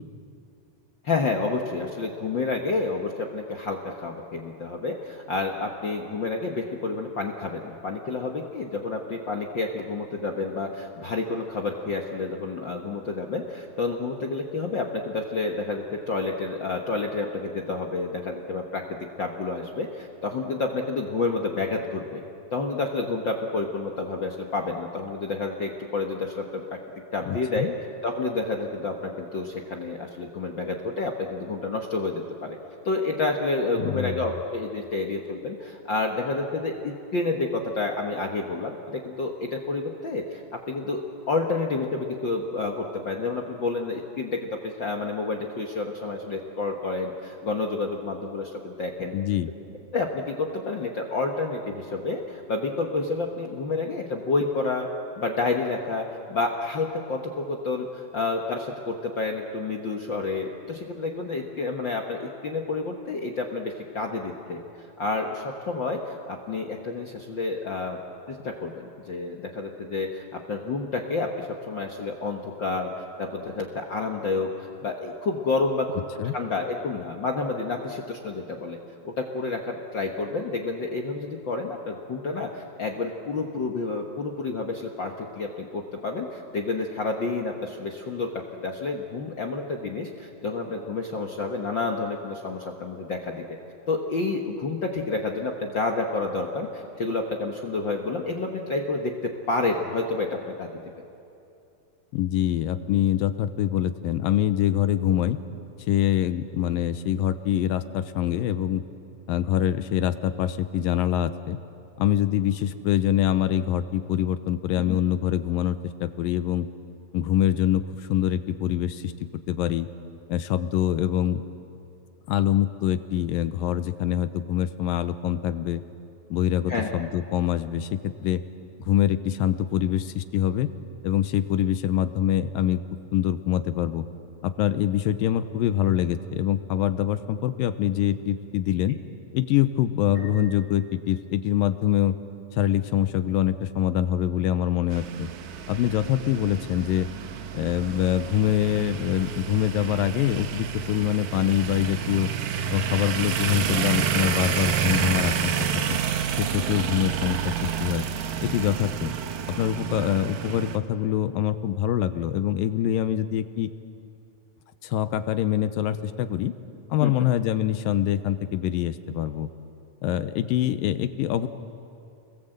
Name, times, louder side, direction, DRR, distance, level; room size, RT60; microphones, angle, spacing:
voice 1, 1.0-18.8 19.2-22.2 22.5-26.8 27.1-27.7 28.0-32.6 32.8-41.0 41.3-49.1 49.9-54.9 55.2-64.6 65.0-68.0 68.3-72.9 73.2-76.0 76.3-78.8 79.0-93.6 93.9-100.7 114.8-115.0 126.7-126.9 134.6-134.9 138.9-139.0 147.5-147.7 167.0-167.1, left 3 dB, 55° left, 1 dB, 1.3 m, -29 dB
voice 2, 27.3-27.7 33.8-34.2 49.1-49.5 76.2-76.4 102.1-105.4 105.9-108.8 109.3-111.6 112.0-116.7 117.1-117.8 118.1-119.1 119.5-119.9 120.3-121.4 122.3-125.8 126.3-128.4 128.9-130.7 131.0-132.8 133.1-134.1 134.4-139.0 139.3-142.1 142.5-145.3 145.7-147.1 147.5-152.3 152.7-156.0 156.3-158.1 158.4-159.1 159.6-163.7 164.8-166.5 166.9-169.5 170.0-171.5, left 11 dB, 80° left, 12 dB, 2.6 m, -24 dB
Piano, 140.1-142.0, left 1 dB, 35° right, 6.9 m, -50 dB
sound 1, 144.9-160.8, right 7 dB, 75° right, 2.9 m, -29 dB
29.5 x 21.5 x 8.0 m, 2.7 s
omnidirectional pair, 4.0 m